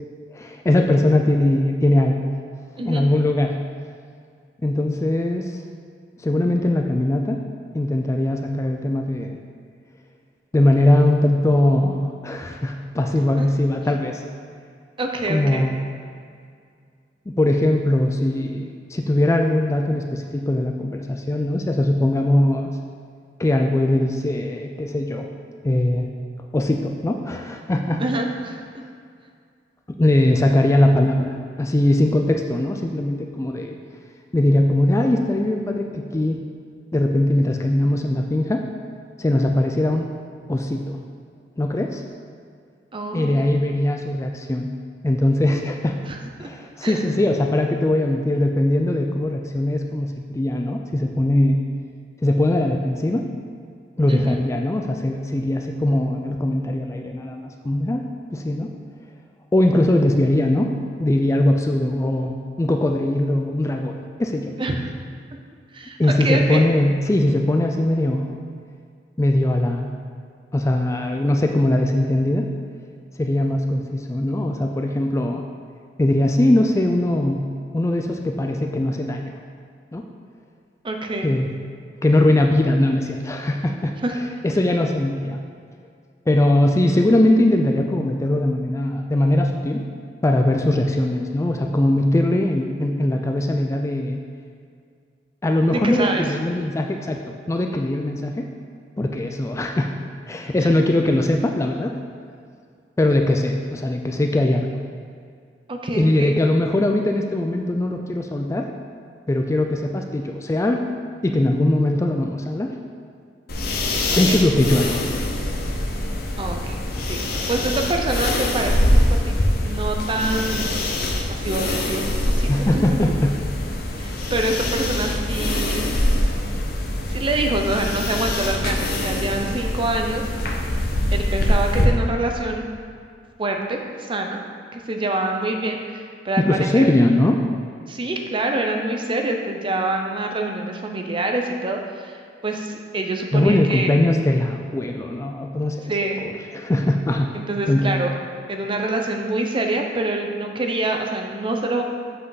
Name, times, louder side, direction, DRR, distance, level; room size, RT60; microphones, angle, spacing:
voice 1, 0.3-2.3 2.8-3.5 4.6-5.5 6.2-7.4 7.7-9.4 10.5-14.2 15.3-15.8 17.3-22.7 23.4-25.3 25.6-26.1 26.5-28.0 30.0-33.8 34.3-36.4 36.9-38.6 39.2-40.1 40.5-41.0 41.6-42.0 43.1-44.7 45.0-46.0 46.4-51.6 52.2-53.3 54.0-58.0 58.3-58.7 59.5-60.7 61.0-62.3 62.6-64.5 66.0-68.4 69.2-69.9 70.5-72.5 73.2-75.4 76.0-77.4 77.7-79.4 79.9-80.0 81.2-81.5 82.0-83.9 84.4-85.4 86.3-89.8 90.2-94.2 95.4-98.5 99.0-99.9 100.3-101.9 103.0-104.7 106.0-108.7 109.3-110.8 111.2-112.7 114.1-115.1 122.5-123.4 136.4-137.4 143.3-145.8 146.2-147.3 147.7-148.0, left 1 dB, 15° left, 3 dB, 0.4 m, -20 dB
voice 2, 15.0-15.7 28.0-28.6 42.9-43.5 46.1-46.5 46.8-47.0 54.1-54.4 64.6-64.7 65.7-66.7 80.8-81.3 84.0-84.2 95.7-96.2 100.6-100.7 105.7-106.3 114.1-114.4 116.4-116.8 117.1-120.8 121.3-123.1 124.0-125.9 127.1-130.3 131.1-132.7 133.4-134.4 134.7-136.9 137.9-144.0 145.9-146.2 147.3-148.1 148.5-151.8, right 2 dB, 30° right, 3 dB, 0.7 m, -26 dB
Breathing nose calm, 113.5-131.9, left 1 dB, 60° left, 0.8 m, -23 dB
7.7 x 5.8 x 4.0 m, 2.2 s
head